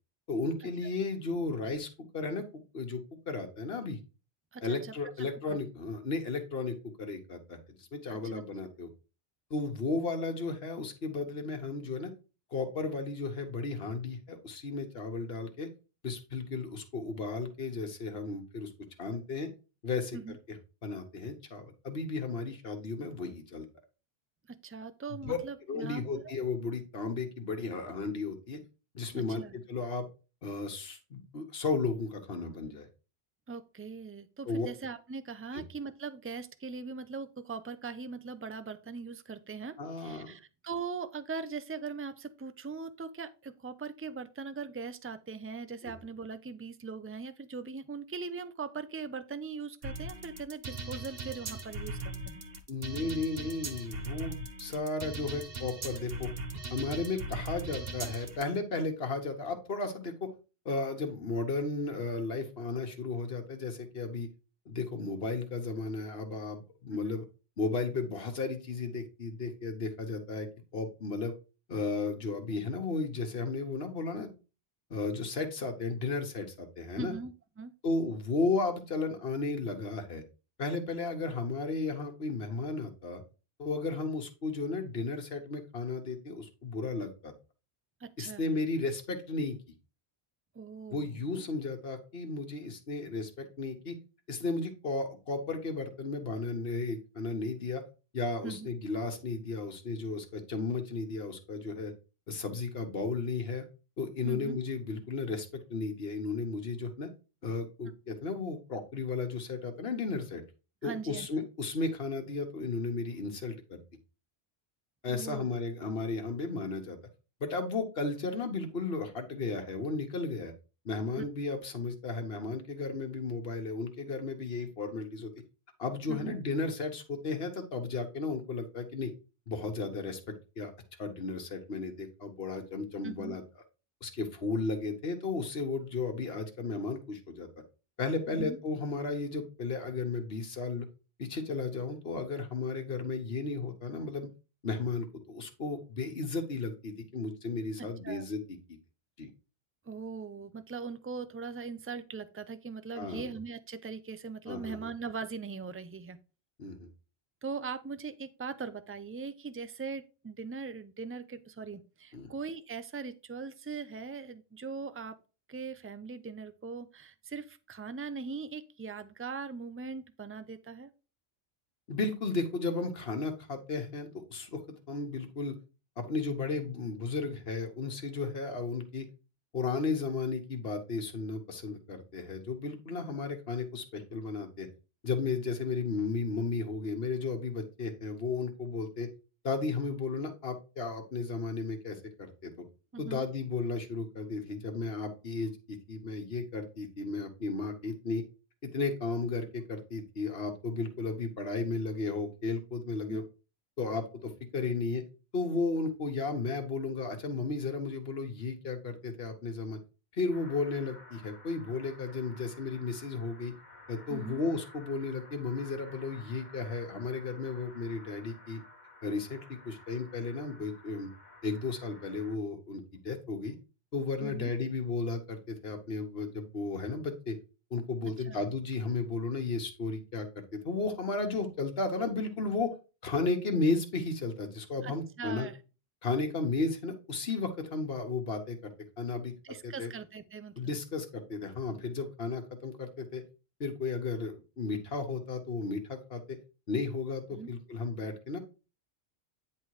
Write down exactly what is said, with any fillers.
तो उनके लिए जो राइस कुकर है ना, कुक जो कुकर आता है ना अभी, अच्छा, अच्छा, इलेक्ट्रो प्रेशर कुकर। इलेक्ट्रॉनिक अ, नहीं इलेक्ट्रॉनिक कुकर एक आता है, जिसमें चावल अच्छा, आप अच्छा। बनाते हो। तो वो वाला जो है उसके बदले में हम जो है ना, कॉपर वाली जो है बड़ी हांडी है, उसी में चावल डाल के बिस बिल्कुल उसको उबाल के, जैसे हम फिर उसको छानते हैं, वैसे हुँ, हुँ। करके हम बनाते हैं चावल। अभी भी हमारी शादियों में वही चलता है। अच्छा, तो जो मतलब हांडी यहाँ पर होती है वो बड़ी तांबे की बड़ी हा हांडी होती है, जिसमें मान अच्छा, के चलो आप अ, स सौ लोगों का खाना बन जाए। ओके। तो तो फिर वो जैसे आपने कहा जी। कि मतलब गेस्ट के लिए भी मतलब क कॉपर का ही मतलब बड़ा बर्तन यूज़ करते हैं। हाँ, तो अगर जैसे अगर मैं आपसे पूछूँ तो क्या अ, कॉपर के बर्तन अगर गेस्ट आते हैं, जैसे हुँ। आपने बोला कि बीस लोग हैं या फिर जो भी हैं, उनके लिए भी हम कॉपर के बर्तन ही यूज़ करते हैं या फिर कहते हैं डिस्पोज़ल फिर वहाँ पर यूज़ करते हैं? नहीं, नहीं, नहीं, वो सारा जो है कॉपर देखो, हमारे में कहा जाता है, पहले-पहले कहा जाता अब थोड़ा-सा देखो अ, जब मॉडर्न अ, लाइफ़ आना शुरू हो जाता है, जैसे कि अभी देखो मोबाइल का ज़माना है, अब आप हुँ, हुँ। मतलब मोबाइल पे बहुत सारी चीज़ें देखती देख देखा जाता है कि कॉप मतलब अ, जो अभी है ना, वो जैसे हमने वो ना बोला ना अ, जो सेट्स आते हैं, डिनर सेट्स आते हैं हुँ, ना, हुँ, हुँ। तो वो अब चलन आने लगा है। पहले-पहले अगर हमारे यहाँ कोई मेहमान आता, तो अगर हम उसको जो है ना डिनर सेट में खाना देते, उसको बुरा लगता था। अच्छा, इसने मेरी रिस्पेक्ट नहीं की। वो ओह! यूँ समझा था कि मुझे इसने रिस्पेक्ट नहीं की, इसने मुझे कॉ कॉपर के बर्तन में बाना नहीं खाना नहीं दिया, या हुँ, हुँ। उसने गिलास नहीं दिया, उसने जो उसका चम्मच नहीं दिया, उसका जो है सब्ज़ी का बाउल नहीं है, तो हुँ, इन्होंने हुँ। मुझे बिल्कुल ना रिस्पेक्ट नहीं दिया। इन्होंने मुझे जो है ना अ, वो हुँ। कहते हैं ना वो क्रॉकरी वाला जो सेट आता है ना, डिनर सेट, तो हाँ जी, हाँ उसमें जी। उसमें खाना दिया, तो इन्होंने मेरी इंसल्ट कर दी। ऐसा ओह! हमारे हमारे यहाँ पे माना जाता है। बट अब वो कल्चर ना बिल्कुल हट गया है, वो निकल गया है। हुँ, मेहमान भी अब समझता है, मेहमान के घर में भी मोबाइल है, उनके घर में भी यही फ़ॉर्मेलिटीज़ होती है। अब जो हुँ, है ना हुँ। डिनर सेट्स होते हैं, तो तब जाके ना उनको लगता है कि नहीं, बहुत ज़्यादा रिस्पेक्ट किया, अच्छा डिनर सेट मैंने देखा, बड़ा चमचम हुँ, हुँ। वाला था, उसके फूल लगे थे, तो उससे वो जो अभी आज का मेहमान खुश हो जाता है। हुँ, पहले-पहले हुँ। तो हमारा ये जो पहले अगर मैं बीस साल पीछे चला जाऊँ, तो अगर हमारे घर में ये नहीं होता ना, मतलब मेहमान को, तो उसको बेइज़्ज़ती लगती थी कि मुझसे मेरे साथ अच्छा। बेइज़्ज़ती की गई। जी। ओह! मतलब उनको थोड़ा-सा इंसल्ट लगता था कि मतलब ये हाँ, हमें अच्छे तरीके से मतलब हाँ, हाँ, हाँ। मेहमान नवाज़ी नहीं हो रही है। हुँ, हुँ। तो आप मुझे एक बात और बताइए कि जैसे डिनर डिनर के सॉरी हुँ। कोई ऐसा रिचुअल्स है जो आपके फैमिली डिनर को सिर्फ़ खाना नहीं एक यादगार मोमेंट बना देता है? बिल्कुल, देखो जब हम खाना खाते हैं, तो उस वक़्त हम बिल्कुल अपने जो बड़े उम, बुज़ुर्ग हैं उनसे जो है अ, उनकी पुराने ज़माने की बातें सुनना पसंद करते हैं, जो बिल्कुल ना हमारे खाने को स्पेशल बनाते हैं। जब मैं जैसे मेरी मम्मी मम्मी हो गई, मेरे जो अभी बच्चे हैं वो उनको बोलते, दादी हमें बोलो ना आप क्या अपने ज़माने में कैसे करते तो? हुँ, तो हुँ। दादी बोलना शुरू कर दी थी, जब मैं आपकी ऐज की थी मैं ये करती थी, मैं अपनी माँ की इतनी इतने काम करके करती थी, आप तो बिल्कुल अभी पढ़ाई में लगे हो, खेल-कूद में लगे हो, तो आपको तो फ़िक्र ही नहीं है। तो वो उनको, या मैं बोलूँगा, अच्छा मम्मी ज़रा मुझे बोलो ये क्या करते थे अपने ज़माने, फिर वो बोलने लगती है। कोई बोलेगा, जब जैसे मेरी मिसेज़ हो गई अ, तो हुँ, हुँ। वो उसको बोलने लगती है, मम्मी ज़रा बोलो ये क्या है? हमारे घर में वो मेरी डैडी की रिसेंटली कुछ टाइम पहले ना ब अ, एक दो साल पहले वो उनकी डेथ हो गई। तो वरना हुँ, हुँ। डैडी भी बोला करते थे अपने ब जब वो है ना बच्चे, उनको बोलते, अच्छा। दादू जी हमें बोलो ना ये स्टोरी क्या करते थे। वो हमारा जो चलता था ना बिल्कुल वो खाने के मेज़ पे ही चलता, जिसको अब हम अच्छा, खाना खाने का मेज़ है ना, उसी वक़्त हम बा वो बातें करते, खाना भी खाते डिस्कस थे, करते थे मतलब। डिस्कस करते थे। हाँ, फिर जब खाना ख़त्म करते थे, फिर कोई अगर मीठा होता तो वो मीठा खाते, नहीं होगा तो हुँ। बिल्कुल हम बैठ के ना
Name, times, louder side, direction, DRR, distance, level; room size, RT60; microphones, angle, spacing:
voice 1, 0.3-2.4 2.7-4.0 4.6-8.9 9.5-12.1 12.5-15.7 16.0-18.7 19.0-19.5 19.8-20.2 20.5-20.6 20.8-23.7 25.2-25.4 25.7-28.6 28.9-30.0 30.4-32.9 34.5-34.7 35.5-35.6 39.8-40.3 45.8-45.9 52.7-56.3 56.7-60.3 60.6-64.3 64.7-67.2 67.6-71.3 71.7-74.3 74.9-77.1 77.8-80.2 80.6-83.2 83.6-87.3 88.2-89.6 90.9-94.0 94.3-97.8 98.1-101.9 102.3-103.7 104.0-107.1 107.4-110.4 110.8-113.8 115.0-117.0 117.4-120.5 120.8-125.3 125.8-129.1 129.5-130.2 130.6-130.7 131.0-133.4 134.0-137.5 138.0-140.9 141.2-144.3 144.6-148.6 149.2-149.3 152.9-153.3 154.5-154.9 156.6-156.9 162.1-162.3 171.9-174.6 174.9-175.6 176.0-179.1 179.5-184.7 185.0-189.1 189.4-192.6 193.0-198.2 198.6-203.2 203.8-205.0 205.3-209.8 210.1-213.5 213.9-218.6 219.0-221.1 221.4-223.5 223.9-227.4 227.7-230.3 230.5-232.7 233.0-235.5 236.0-238.7 239.0-239.3 239.6-239.9 240.6-243.2 243.6-246.4 246.7-248.4, left 4 dB, 70° left, 4 dB, 1.5 m, -34 dB
voice 2, 4.5-5.6 8.1-8.4 20.1-20.4 24.5-26.3 29.1-29.6 33.5-52.4 66.9-67.2 77.0-77.7 88.0-88.6 90.5-91.2 98.4-98.7 104.2-104.6 110.8-111.3 115.1-115.5 121.2-121.3 126.1-126.4 133.0-133.4 138.3-138.6 147.8-148.3 149.9-156.2 157.4-165.2 165.5-170.9 192.9-193.3 203.0-203.3 214.1-214.4 224.2-224.5 228.0-228.4 234.8-235.6 239.4-240.7 247.3-247.5, right 5 dB, 20° right, 12 dB, 0.3 m, -41 dB
sound 1, 49.8-58.4, right 2 dB, 60° right, 1.4 m, -39 dB
Horror Chase, 210.3-222.4, left 2 dB, 45° left, 1.4 m, -54 dB
9.8 x 3.4 x 4.8 m, 0.32 s
omnidirectional pair, 1.1 m